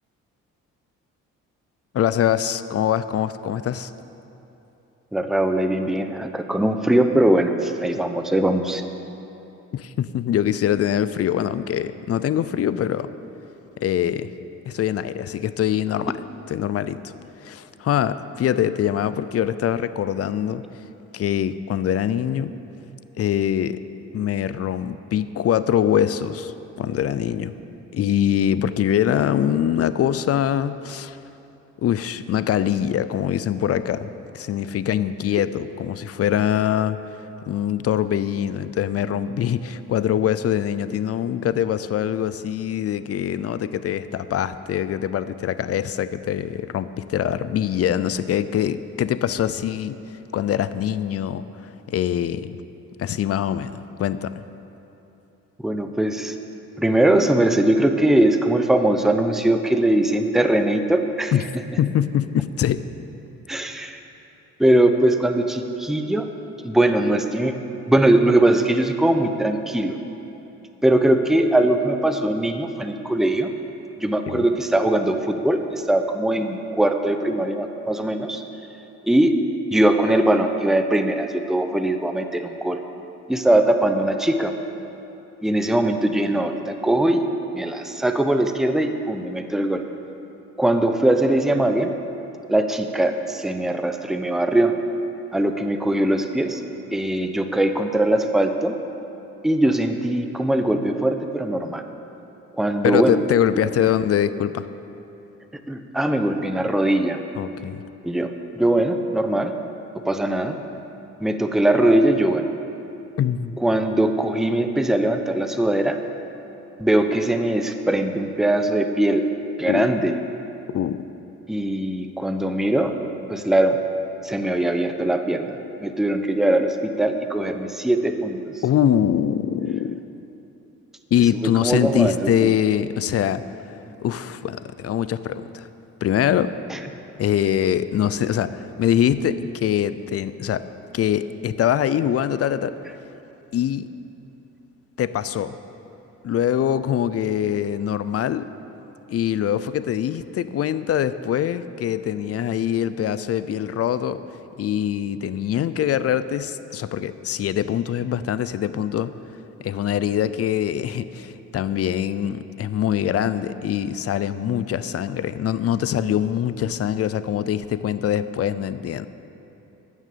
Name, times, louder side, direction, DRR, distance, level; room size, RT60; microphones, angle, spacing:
voice 1, 1.9-3.9 9.7-13.1 13.8-14.3 14.7-16.2 16.5-17.1 17.4-20.6 21.1-22.5 23.2-23.8 24.1-27.5 27.9-31.2 31.8-34.1 34.3-37.0 37.5-50.0 50.3-52.6 53.0-54.4 61.3-61.4 61.8-62.8 74.3-74.4 102.8-104.7 107.4-107.8 113.2-113.5 119.7-119.9 120.7-121.0 128.6-130.0 131.1-133.4 134.0-135.7 136.0-136.5 137.2-140.7 140.9-142.7 143.5-143.9 145.0-145.5 146.2-148.5 149.1-154.2 154.6-159.1 159.6-169.1, left 10 dB, 50° left, 14 dB, 0.5 m, -23 dB
voice 2, 5.1-8.8 55.6-56.3 56.8-61.3 63.5-64.0 64.6-66.3 66.6-70.0 70.8-73.5 74.0-78.4 79.0-79.4 79.7-82.8 83.3-84.5 85.4-87.2 87.5-89.8 90.6-91.9 92.5-94.7 95.3-96.6 96.9-98.8 99.4-101.8 102.6-103.2 103.5-103.7 105.7-107.2 108.0-109.5 110.0-110.6 111.2-112.5 113.6-116.0 116.8-119.3 119.6-120.2 121.5-123.0 123.3-123.8 124.2-128.6 131.4-132.5 136.7-136.8, right 1 dB, ahead, 6 dB, 0.7 m, -21 dB
15.5 x 6.5 x 6.8 m, 3.0 s
cardioid pair, 90°, 30 cm